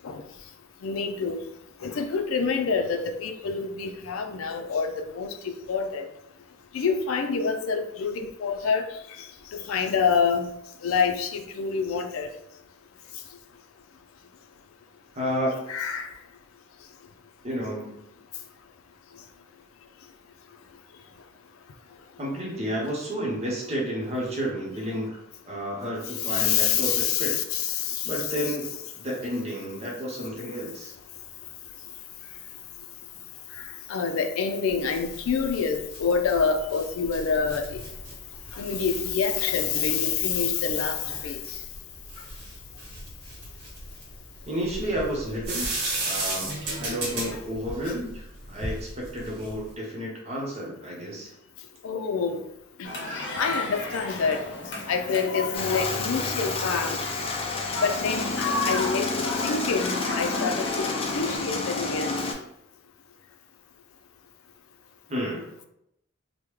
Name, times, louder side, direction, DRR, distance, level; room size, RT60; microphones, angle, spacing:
voice 1, 0.8-1.5 1.8-5.3 5.7-6.0 6.7-9.0 9.5-10.5 10.8-12.3 15.7-16.1 26.2-28.1 33.9-37.8 38.6-41.4 51.8-52.4 53.4-54.4 54.9-57.0 57.8-62.1, left 5 dB, 90° left, 6 dB, 0.4 m, -27 dB
voice 2, 15.1-15.6 17.4-18.0 22.2-25.2 25.5-27.4 27.7-28.7 29.0-30.9 44.5-45.7 46.0-51.3 65.1-65.5, equal, 30° right, -3 dB, 0.9 m, -31 dB
sound 1, 34.7-49.7, right 2 dB, 55° right, 0.9 m, -36 dB
sound 2, 52.8-61.4, left 2 dB, 60° left, 0.8 m, -34 dB
sound 3, 55.5-62.3, left 3 dB, 30° left, 0.4 m, -30 dB
3.4 x 2.1 x 3.1 m, 0.78 s
head